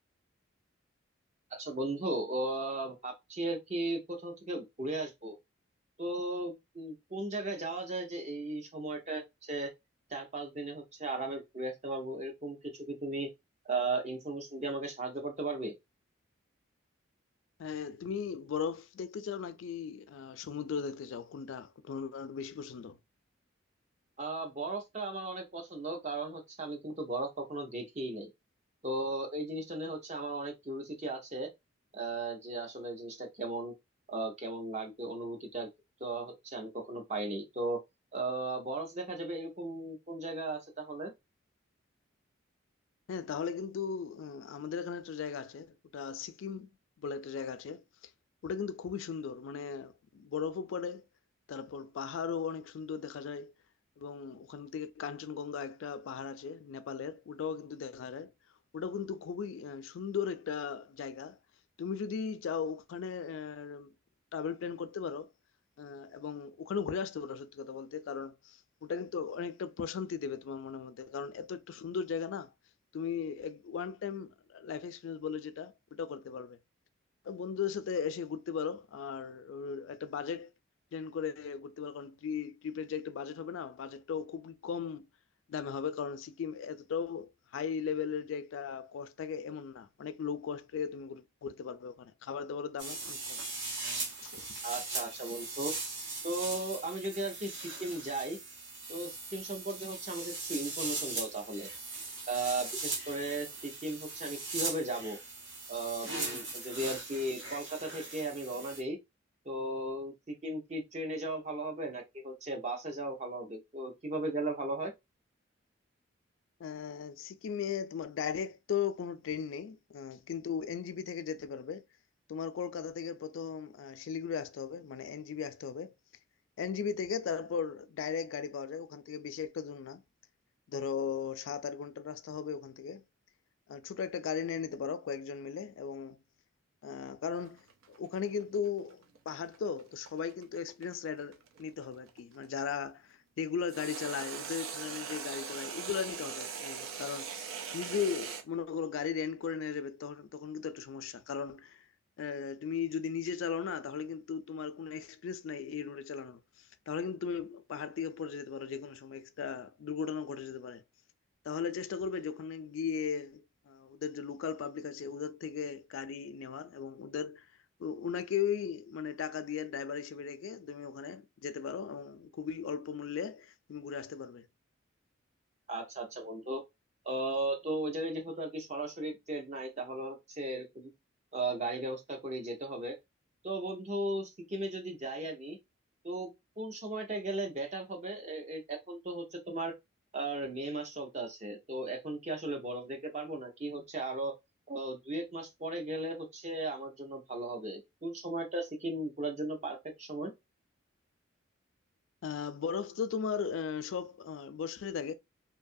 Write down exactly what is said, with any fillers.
আচ্ছা বন্ধু, আহ, ভাবছি আর কি কোথাও থেকে ঘুরে আসবো। তো উম, কোন জায়গায় যাওয়া যায় যে এই সময়টা হচ্ছে চার পাঁচ দিনে হচ্ছে আরামে ঘুরে আসতে পারবো, এরকম কিছু কি তুমি আহ ইনফরমেশন দিয়ে আমাকে সাহায্য করতে পারবে? হ্যাঁ, তুমি বরফ দেখতে চাও নাকি আহ, সমুদ্র দেখতে চাও? কোনটা তোমার বেশি পছন্দ? আহ বরফটা আমার অনেক পছন্দ, কারণ হচ্ছে আমি কিন্তু বরফ কখনো দেখিই নাই। তো এই জিনিসটা নিয়ে হচ্ছে আমার অনেক কিউরিসিটি আছে, আহ, যে আসলে জিনিসটা কেমন, আহ, কেমন লাগবে অনুভূতিটা। তো হচ্ছে আমি কখনো পাইনি তো। আহ, বরফ দেখা যাবে এরকম কোন জায়গা আছে তাহলে? হ্যাঁ, তাহলে কিন্তু উম, আমাদের এখানে একটা জায়গা আছে, ওটা সিকিম বলে একটা জায়গা আছে। ওটা কিন্তু খুবই সুন্দর, মানে বরফও পড়ে, তারপর পাহাড়ও অনেক সুন্দর দেখা যায়। এবং ওখান থেকে কাঞ্চনজঙ্ঘা একটা পাহাড় আছে নেপালের, ওটাও কিন্তু দেখা যায়। ওটা কিন্তু খুবই আহ, সুন্দর একটা জায়গা। তুমি যদি চাও ওখানে ট্রাভেল প্ল্যান করতে পারো, আহ, এবং ওখানে ঘুরে আসতে পারো, সত্যি কথা বলতে। কারণ ওটা কিন্তু অনেকটা প্রশান্তি দেবে তোমার মনের মধ্যে, কারণ এত একটা সুন্দর জায়গা না। তুমি এক ওয়ান টাইম লাইফ এক্সপিরিয়েন্স বলে যেটা, ওটা করতে পারবে। বন্ধুদের সাথে এসে ঘুরতে পারো। আর ওর একটা বাজেট প্ল্যান করে ঘুরতে পারো, কারণ ট্রিপের যে একটা বাজেট হবে না, বাজেটটাও খুবই কম দামে হবে। কারণ সিকিম এতটাও হাই লেভেলের যে একটা কস্ট থাকে এমন না, অনেক লো কস্টে তুমি ঘুর- ঘুরতে পারবে। ওখানে খাবার দাবারের দামও অনেক কম। আচ্ছা আচ্ছা বন্ধু, তো আমি যদি আর কি সিকিম যাই, তো সিকিম সম্পর্কে হচ্ছে আমাকে কিছু ইনফরমেশন দাও তাহলে। আহ বিশেষ করে সিকিম হচ্ছে আমি কিভাবে যাব? আহ, উম, যদি আর কি কলকাতা থেকে আমি রওনা দিই, তো সিকিম কি ট্রেনে যাওয়া ভালো হবে নাকি হচ্ছে বাসে যাওয়া ভালো হবে? তো কিভাবে গেলে ভালো হয়? আহ, সিকিমে তোমার ডাইরেক্ট তো কোনো ট্রেন নেই, আহ, কিন্তু এনজিবি থেকে যেতে পারবে। তোমার কলকাতা থেকে প্রথম আহ, শিলিগুড়ি আসতে হবে, মানে এনজিবি আসতে হবে। এনজিবি থেকে তারপর ডাইরেক্ট গাড়ি পাওয়া যায়, ওখান থেকে বেশি একটা দূর না। ধরো সাত আট ঘন্টার রাস্তা হবে ওখান থেকে। আহ, ছোট একটা গাড়ি নিয়ে নিতে পারো কয়েকজন মিলে। এবং আহ, কারণ ওখানে কিন্তু পাহাড় তো তো সবাই কিন্তু এক্সপিরিয়েন্স রাইডার নিতে হবে আর কি, মানে যারা রেগুলার গাড়ি চালায়, ওদের ধরনের যে গাড়ি চালায় এগুলো নিতে হবে। এই কারণ নিজে মনে করো গাড়ি রেন্ট করে নিয়ে যাবে, তখন তখন কিন্তু একটা সমস্যা। কারণ আহ, তুমি যদি নিজে চালাও না, তাহলে কিন্তু তোমার কোনো এক্সপিরিয়েন্স নাই এই রোডে চালানোর। তাহলে কিন্তু তুমি পাহাড় থেকে পড়ে যেতে পারো, যে কোনো সময় এক্সট্রা দুর্ঘটনা ঘটে যেতে পারে। তাহলে চেষ্টা করবে যে ওখানে গিয়ে আহ, ওদের যে লোকাল পাবলিক আছে ওদের থেকে গাড়ি নেওয়ার, এবং ওদের ও- ওনাকেই মানে টাকা দিয়ে ড্রাইভার হিসেবে রেখে তুমি ওখানে যেতে পারো, এবং খুবই অল্প মূল্যে তুমি ঘুরে আসতে পারবে। আচ্ছা আচ্ছা বন্ধু, আহ তো ওই জায়গায় যেহেতু আর কি সরাসরি ট্রেন নাই, তাহলে হচ্ছে এরকম আহ, গাড়ি ব্যবস্থা করে যেতে হবে। তো বন্ধু, সিকিমে যদি যাই আমি, তো কোন সময়টা গেলে বেটার হবে? এ- এ- এখন তো হচ্ছে তোমার আর মে মাস চলতে আছে, তো এখন কি আসলে বরফ দেখতে পারবো নাকি হচ্ছে আরো আহ, দুই এক মাস পরে গেলে হচ্ছে আমার জন্য ভালো হবে? কোন সময়টা সিকিম ঘোরার জন্য পারফেক্ট সময়? আহ বরফ তো তোমার আহ, সব আহ, বছরই থাকে।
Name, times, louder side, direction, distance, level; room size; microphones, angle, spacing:
voice 1, 1.5-5.4 6.0-9.7 10.1-13.3 13.7-15.7 24.2-28.3 28.8-31.5 31.9-33.7 34.1-35.7 36.0-37.8 38.1-41.1 94.6-95.7 96.2-97.5 97.8-98.4 98.9-101.7 102.3-105.2 105.7-109.0 109.5-114.9 175.7-176.6 177.1-180.9 181.3-183.0 183.4-185.6 186.0-189.7 190.1-194.3 194.7-200.3, right 2 dB, 35° right, 0.6 m, -36 dB
voice 2, 17.6-23.0 43.1-45.7 45.9-46.7 47.0-47.8 48.4-51.0 51.5-53.5 54.0-58.3 58.7-61.4 61.8-63.9 64.3-65.3 65.8-72.5 72.9-76.6 77.2-80.5 80.9-85.1 85.5-93.4 94.2-94.3 116.6-121.8 122.3-125.9 126.6-130.0 130.7-133.0 133.7-136.2 136.8-137.6 138.0-151.8 152.2-156.4 156.9-160.8 161.5-167.4 167.8-174.5 202.2-205.1, left 7 dB, 75° left, 0.3 m, -37 dB
sound 1, 92.8-108.8, right 3 dB, 65° right, 1.1 m, -40 dB
sound 2, 137.4-142.6 143.7-148.4, right 7 dB, 90° right, 0.5 m, -41 dB
2.7 x 2.3 x 2.5 m
head